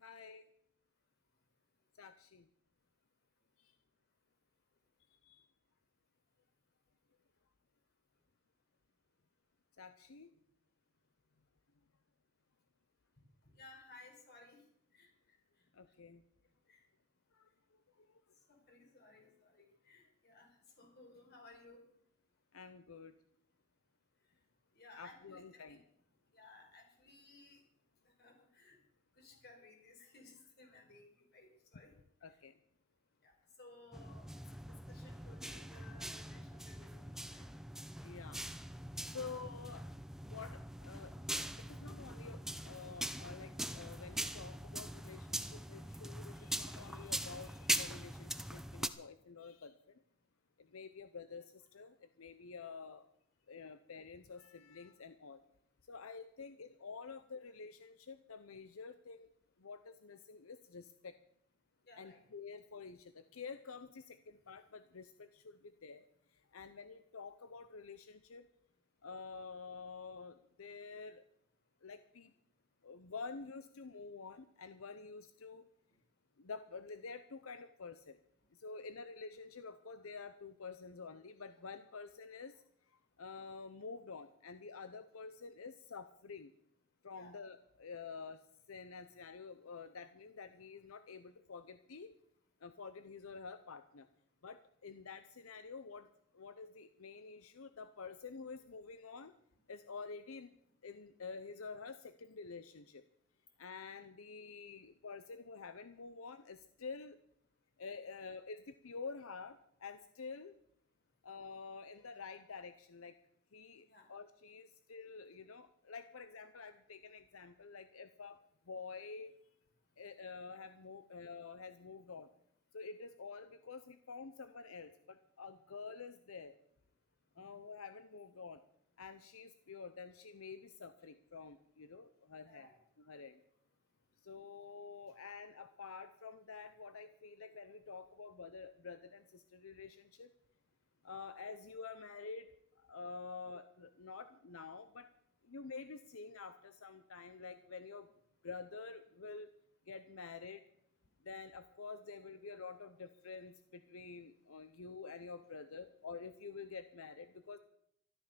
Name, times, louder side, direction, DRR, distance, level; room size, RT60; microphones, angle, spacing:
voice 1, 0.0-0.5 2.0-2.5 3.6-3.7 5.2-5.5 9.8-10.3 15.7-16.2 17.3-18.2 22.5-23.2 24.9-25.8 32.2-32.6 38.0-38.5 39.1-39.9 40.3-41.2 41.6-50.0 50.6-53.1 53.5-55.4 55.9-59.3 59.6-61.2 62.0-68.5 69.0-71.2 71.8-72.3 72.8-75.7 76.4-78.2 78.5-86.5 87.0-92.1 92.6-94.1 94.4-96.1 96.3-99.3 99.7-100.5 100.8-103.0 103.6-107.2 107.8-110.6 111.2-113.2 113.5-118.4 118.7-119.4 120.0-122.3 122.7-126.5 127.4-128.6 129.0-132.7 133.0-133.4 134.2-140.3 141.0-142.5 142.8-145.1 145.4-148.1 148.4-149.5 149.9-150.6 151.2-157.6, left 4 dB, 90° left, 11 dB, 0.7 m, -49 dB
voice 2, 13.5-14.6 14.9-15.1 16.7-16.8 18.5-21.8 24.7-25.8 26.3-27.6 28.2-28.8 29.1-31.9 33.2-33.3 33.6-37.5 61.9-62.2 87.1-87.4 113.8-114.1 127.4-127.5 132.4-132.8, left 2 dB, 50° left, 2 dB, 4.9 m, -59 dB
sound 1, 33.9-48.9, right 1 dB, ahead, 0.7 m, -42 dB
13.0 x 13.0 x 6.8 m, 0.72 s
head